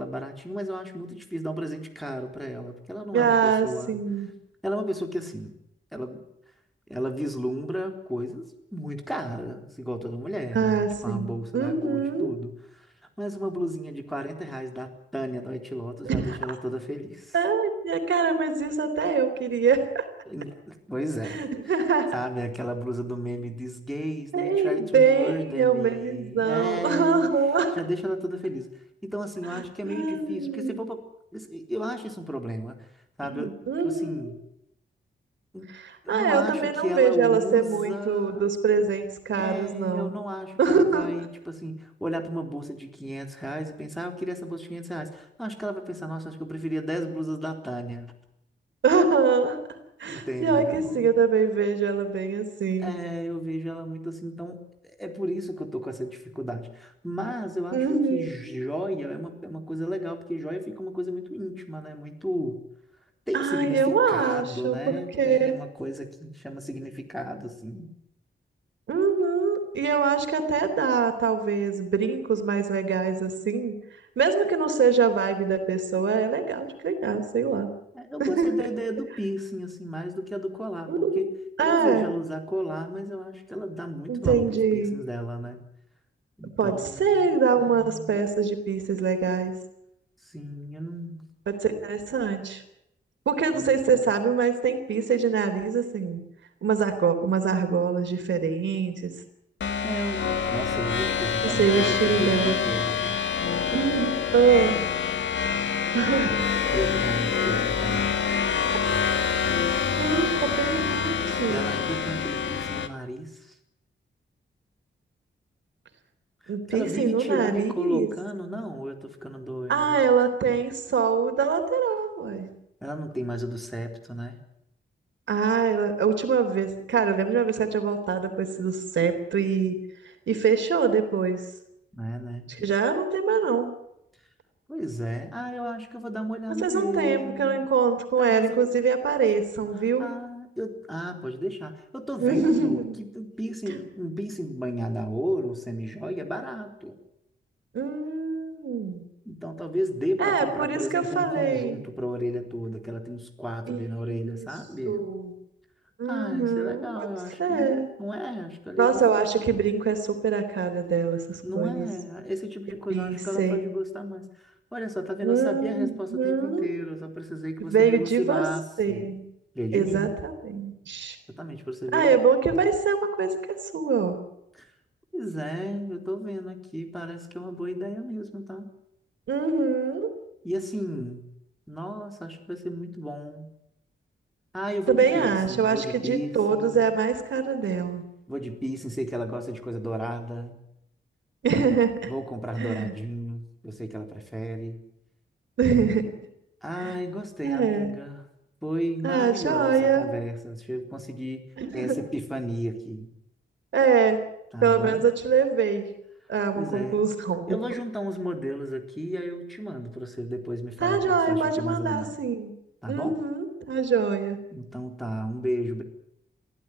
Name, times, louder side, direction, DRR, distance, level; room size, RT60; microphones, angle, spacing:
voice 1, 0.0-3.9 4.6-5.5 5.9-6.2 6.9-8.4 8.7-12.9 13.2-17.4 20.3-21.7 22.1-27.3 27.8-28.7 29.0-31.0 31.3-32.9 33.2-33.5 33.8-34.4 35.5-35.7 36.0-38.4 39.4-48.1 50.0-51.1 52.8-54.7 55.0-62.6 63.3-67.9 77.9-81.3 81.6-85.6 86.4-87.3 87.6-88.1 90.2-91.2 93.5-94.1 99.8-103.2 106.7-108.1 111.3-113.5 116.4-120.0 122.8-124.4 131.9-132.5 134.7-137.6 138.2-138.7 140.0-147.0 149.3-155.1 156.1-159.6 161.4-169.1 169.5-170.1 171.4-172.1 174.6-174.7 175.1-178.7 180.4-181.2 181.7-183.5 184.5-186.9 188.3-190.6 192.0-194.8 196.6-198.2 198.6-201.4 201.7-203.1 204.5-205.1 206.5-207.0 207.5-212.1 212.8-213.2 214.5-215.8, equal, ahead, 3 dB, 3.9 m, -33 dB
voice 2, 3.1-4.3 10.5-12.3 16.0-16.4 17.3-20.1 21.2-22.1 24.3-27.7 29.5-30.8 33.3-34.3 35.7-40.1 40.6-41.1 48.8-49.6 50.0-53.0 57.7-58.5 63.3-65.5 68.9-73.8 74.2-77.7 78.2-78.5 80.9-81.2 81.6-82.1 84.1-84.9 86.6-89.6 91.5-92.6 93.3-96.2 96.6-99.1 101.4-102.6 103.7-104.8 105.9-106.5 110.0-111.6 116.5-118.1 119.7-122.5 125.3-129.8 130.3-131.4 132.6-133.7 136.6-140.1 142.2-143.0 143.7-143.8 147.7-149.0 150.2-151.8 153.7-153.8 154.1-154.5 154.9-155.3 156.0-157.1 157.4-157.9 158.8-161.9 162.9-163.6 165.2-166.7 167.7-168.4 168.8-169.2 169.7-171.2 171.9-173.3 173.7-174.2 179.3-180.1 184.9-188.0 191.4-192.1 192.6-192.9 195.6-196.1 196.8-197.0 197.4-197.9 199.0-200.1 201.6-202.0 203.7-204.2 204.6-205.9 206.3-207.6 210.8-212.5 212.9-214.4, right 6 dB, 85° right, 7 dB, 3.8 m, -24 dB
sound 1, 99.6-112.9, left 7 dB, 85° left, 2.1 m, -26 dB
23.0 x 16.0 x 9.6 m, 0.79 s
wide cardioid pair, 145°, 19 cm